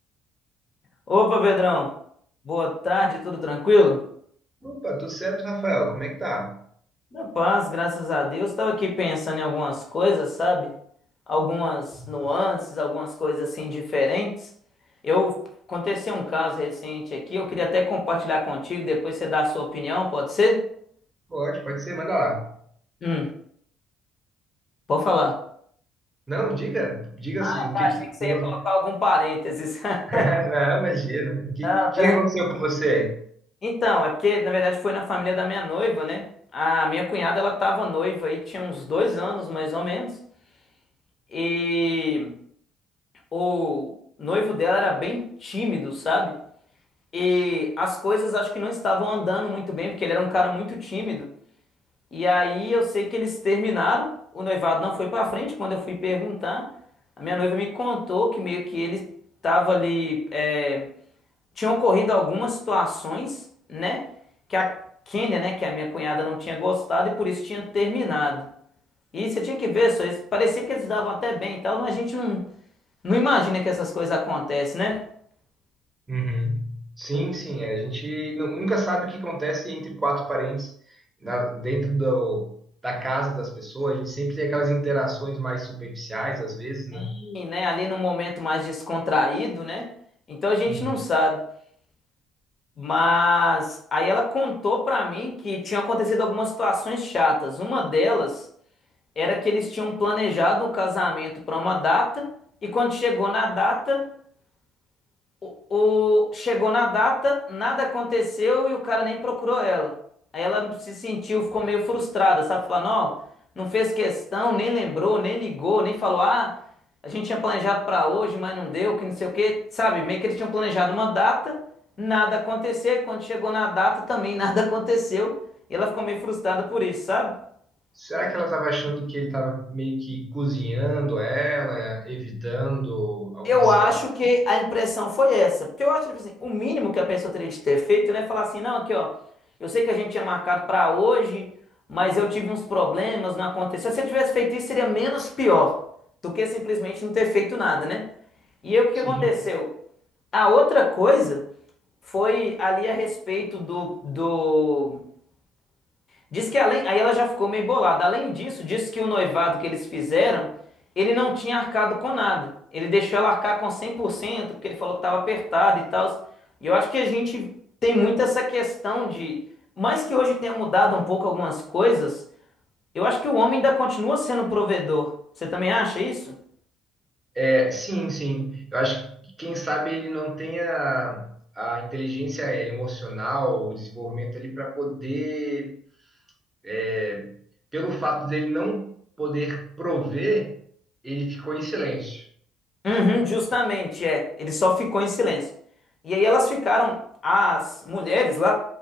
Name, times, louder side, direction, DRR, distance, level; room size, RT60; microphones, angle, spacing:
voice 1, 1.1-1.9 2.5-4.0 7.1-10.7 11.3-14.3 15.0-15.4 15.7-20.6 23.0-23.3 24.9-25.4 27.4-27.9 28.2-30.3 31.6-32.2 33.6-36.2 36.5-40.1 41.3-42.3 43.3-43.9 44.2-46.3 47.1-51.3 52.1-54.1 54.3-56.7 57.2-59.0 59.4-60.9 61.6-63.4 63.7-64.0 64.5-64.8 65.1-68.5 69.1-72.4 73.0-75.0 77.1-77.2 86.9-89.9 90.3-91.4 92.8-98.4 99.2-102.3 102.6-104.0 105.4-109.9 110.3-113.1 113.6-116.5 117.0-121.6 122.0-125.3 125.7-127.3 133.4-139.1 139.6-141.5 141.9-145.8 146.2-148.0 148.6-149.7 150.3-151.4 152.1-155.0 156.3-160.5 161.0-166.1 166.6-167.5 167.8-169.4 169.8-172.2 172.9-175.1 175.4-176.3 192.8-195.4 196.0-197.0 197.2-198.5, left 2 dB, 45° left, 0 dB, 0.6 m, -24 dB
voice 2, 4.6-6.6 12.0-12.2 21.3-22.5 26.3-28.6 30.1-33.2 76.1-82.5 82.8-87.2 90.7-90.9 128.0-134.3 149.0-149.3 177.3-185.7 186.6-187.3 187.7-188.9 189.2-190.5 191.0-192.3, right 1 dB, 15° right, 1 dB, 0.7 m, -27 dB
2.4 x 2.2 x 2.6 m, 0.63 s
supercardioid pair, 85°, 0 cm